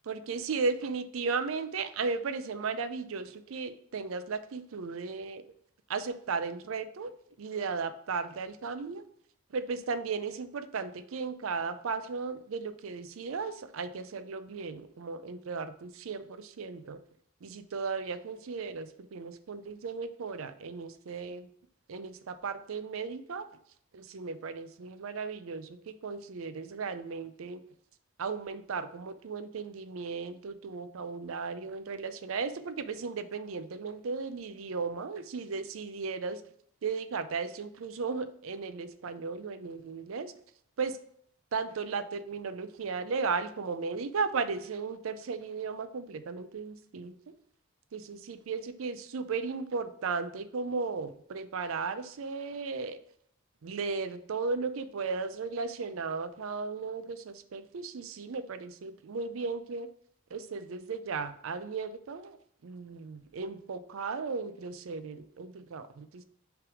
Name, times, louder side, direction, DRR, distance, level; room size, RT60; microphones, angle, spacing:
voice 1, 0.0-5.4 5.9-9.0 9.5-17.0 17.4-21.5 21.9-23.5 23.9-27.6 28.2-36.4 36.8-40.3 40.8-41.0 41.5-47.4 47.9-53.0 53.6-59.9 60.3-62.4 62.6-66.2, right 4 dB, 75° right, 11 dB, 0.5 m, -35 dB
6.0 x 3.3 x 4.7 m, 0.66 s
head